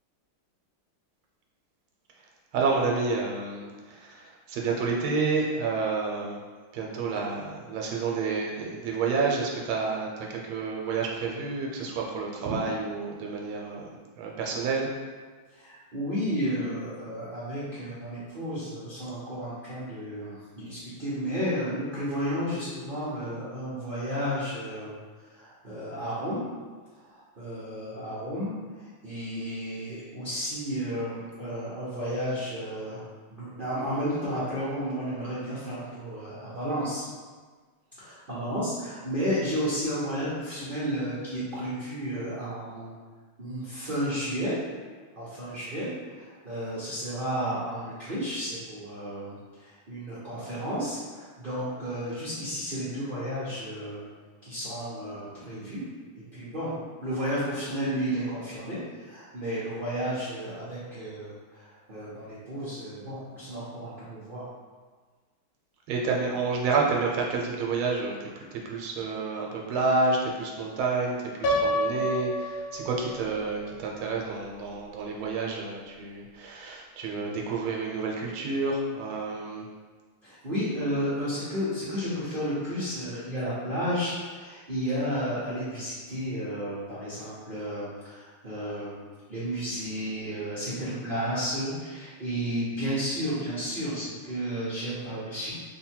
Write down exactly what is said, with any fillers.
Alors mon ami, euh, c'est bientôt l'été, euh, bientôt la, la saison des, des- des voyages. Est-ce que tu as, quelques voyages prévus, que ce soit pour le travail ou de manière euh, euh, personnelle? Oui, euh, avec euh, mon épouse, nous sommes encore en train de, de discuter, mais euh, nous prévoyons justement euh, un voyage euh, euh, à Rome, euh, à Rome, et aussi euh, euh, un voyage euh, en en même temps après Rome, on aimerait bien faire un tour euh, à Valence, à Valence. Mais j'ai aussi un voyage professionnel euh, qui est prévu euh, en fin juillet, en fin juillet. Euh, ce sera en Autriche, c'est pour euh, une conférence. Donc, euh, jusqu'ici, c'est les deux voyages euh, qui sont euh, prévus. Et puis, bon, le voyage professionnel, lui, il est confirmé. Mais le voyage euh, avec euh, euh, mon épouse, euh, bon, nous sommes encore en train de voir. Et t'aimes- en général, tu aimes bien faire quel type de voyage? T'es plus, t'es plus euh, un peu plage, t'es plus montagne, t'es plus randonnée? C'est quoi qui te, qui t'intéresse dans, dans- dans les voyages? Tu, tu veux découvrir une nouvelle culture? euh, Oui, euh, euh, ce que, ce que je préfère le plus, euh, il y a la plage, il y a aller visiter, euh, par exemple, euh, euh, les musées, euh, certaines places. Et bien sûr, bien sûr, ce que j'aime par-dessus,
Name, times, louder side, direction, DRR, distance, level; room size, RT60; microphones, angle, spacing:
voice 1, 2.5-6.4 6.7-13.9 14.2-14.9 65.9-79.6, right 4 dB, 80° right, -1 dB, 1.5 m, -29 dB
voice 2, 15.5-26.4 27.0-37.0 38.0-42.9 43.4-44.6 45.1-54.1 54.4-55.9 56.3-64.5 80.2-95.5, equal, 60° right, -12 dB, 0.5 m, -32 dB
Piano, 71.4-73.4, equal, 80° left, 1.4 m, -28 dB
3.6 x 2.2 x 4.3 m, 1.5 s
omnidirectional pair, 2.3 m